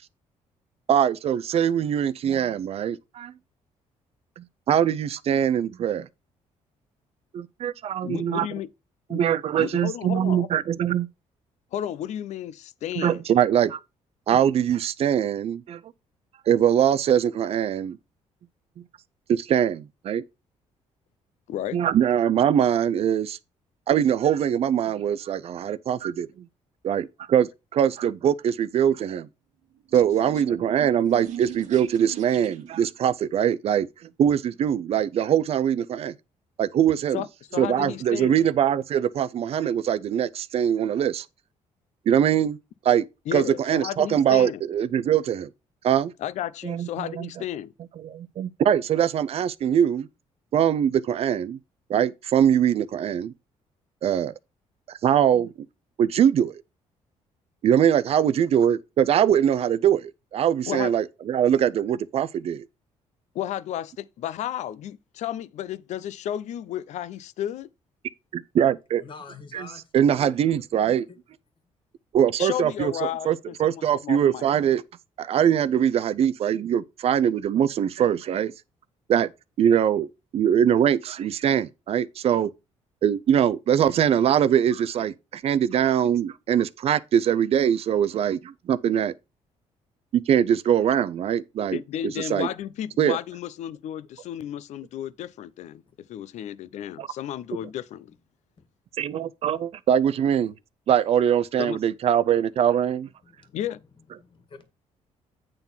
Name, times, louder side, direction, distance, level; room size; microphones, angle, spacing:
voice 1, 0.9-3.3 4.4-6.1 7.3-8.5 9.1-11.1 13.0-13.8 14.3-15.8 16.5-18.0 19.3-20.2 21.7-23.4 23.9-26.3 26.8-29.3 29.9-36.1 36.6-37.2 37.6-41.2 42.1-42.6 42.9-43.1 43.3-45.5 45.8-46.1 46.6-47.3 48.0-50.1 50.5-51.6 51.9-53.3 54.0-54.3 55.0-55.5 56.0-56.6 57.6-62.6 68.3-69.0 69.5-69.7 69.9-71.1 72.1-72.9 73.3-74.8 75.2-78.5 79.1-79.3 79.6-80.1 80.3-82.5 83.0-89.1 90.1-91.8 92.3-92.5 93.0-93.2 97.0-97.1 99.0-100.5 100.9-103.1, right 9 dB, 55° right, 0.5 m, -22 dB
voice 2, 8.0-8.7 9.1-9.2 9.6-10.5 11.7-13.2 21.5-21.8 29.9-30.0 37.1-37.3 37.5-38.4 43.3-44.6 46.2-47.7 60.6-60.9 63.3-67.7 72.4-74.5 91.7-95.8 96.1-98.1 101.6-101.8 103.5-103.8, left 11 dB, 70° left, 0.5 m, -33 dB
sound 1, 29.8-32.9, right 11 dB, 80° right, 1.4 m, -39 dB
voice 3, 69.0-70.2 103.2-103.6 104.2-104.7, left 5 dB, 40° left, 1.8 m, -46 dB
9.0 x 3.8 x 5.6 m
cardioid pair, 120°, 12 cm